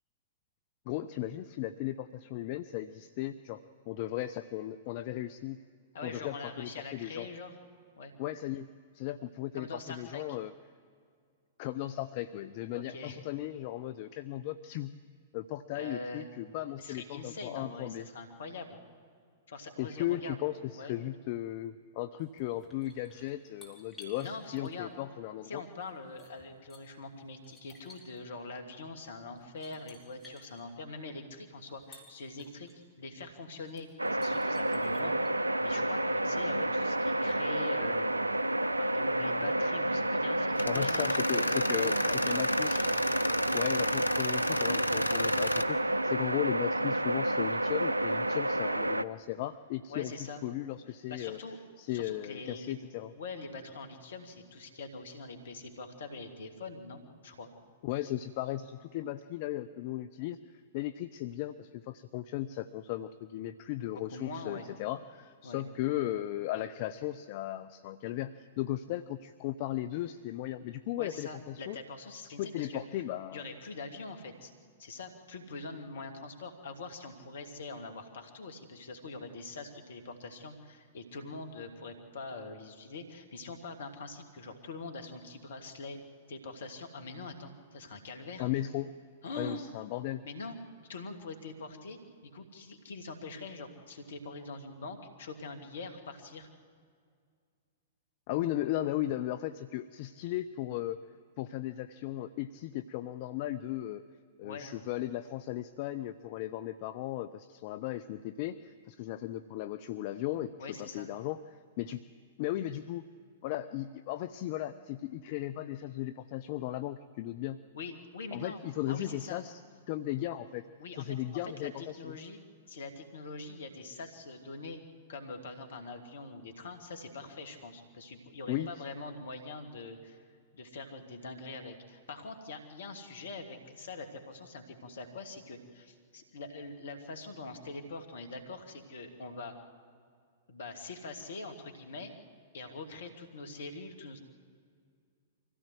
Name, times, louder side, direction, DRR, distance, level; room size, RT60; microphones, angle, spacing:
voice 1, 0.9-3.6 3.9-5.6 6.0-7.3 8.2-8.7 8.9-10.5 11.6-15.0 15.3-18.1 19.8-25.6 40.6-42.7 43.5-50.1 50.4-51.4 51.8-53.1 57.8-71.8 72.2-73.4 88.4-88.9 89.4-90.2 98.3-101.0 101.4-104.0 104.4-111.4 111.8-112.0 112.4-113.0 113.4-117.6 118.3-119.6 119.9-120.7 121.0-122.1 128.5-128.8, left 14 dB, 45° left, 12 dB, 0.6 m, -36 dB
voice 2, 5.9-7.5 8.0-8.1 9.5-10.4 12.7-13.2 15.7-16.3 16.8-18.8 19.5-20.4 20.8-20.9 24.1-25.0 25.5-32.7 33.0-35.2 35.6-38.1 38.8-42.9 49.9-50.4 51.1-51.6 51.9-52.8 53.2-57.5 63.9-64.7 65.4-65.6 71.0-72.8 73.3-74.5 74.8-86.0 86.3-88.5 89.2-89.6 90.2-90.6 90.9-96.5 104.4-104.7 110.6-111.1 117.7-118.6 118.9-119.4 120.8-121.2 121.4-122.4 122.7-124.8 125.1-130.2 130.5-139.6 140.5-142.1 142.5-144.2, left 3 dB, 65° left, 5 dB, 2.4 m, -43 dB
sound 1, 22.2-25.0 25.6-26.8 27.4-28.2 29.0-29.1 29.4-30.6 31.6-32.7 33.2-33.3 33.7-35.3, left 2 dB, 5° left, 4.8 m, -55 dB
sound 2, 34.0-49.0, right 1 dB, 90° right, 0.5 m, -30 dB
Tools, 40.5-45.6, left 2 dB, 90° left, 0.6 m, -33 dB
24.5 x 16.0 x 7.8 m, 2.1 s
figure-of-eight pair, 105°, 0 cm